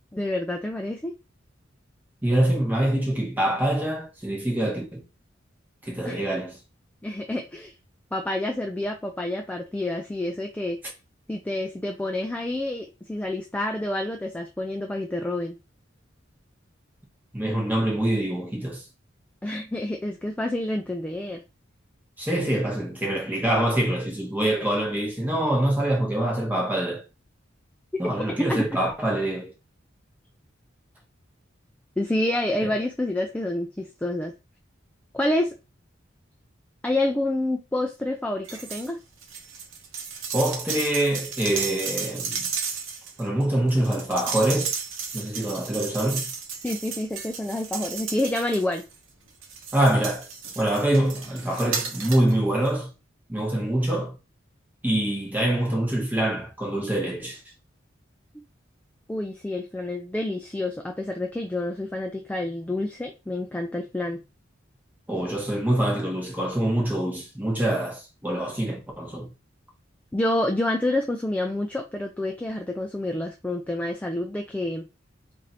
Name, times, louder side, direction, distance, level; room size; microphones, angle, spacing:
voice 1, 0.1-1.1 6.0-6.2 7.0-7.7 8.1-10.8 11.3-15.6 19.4-21.4 27.9-28.0 28.5-28.6 32.0-34.3 35.1-35.5 36.8-39.0 46.6-48.8 58.3-58.4 59.1-64.2 70.1-74.9, left 1 dB, 5° left, 0.3 m, -28 dB
voice 2, 2.2-5.0 5.9-6.6 17.3-18.8 22.2-27.0 28.0-29.5 32.6-32.7 40.3-42.6 43.2-44.7 45.1-46.2 49.7-50.3 50.5-52.9 53.3-54.2 54.8-57.4 65.1-69.3, right 1 dB, 10° right, 1.0 m, -25 dB
sound 1, 38.4-38.9 39.2-49.0 49.4-52.3 52.7-52.8, right 6 dB, 80° right, 0.8 m, -34 dB
3.2 x 2.6 x 4.2 m
head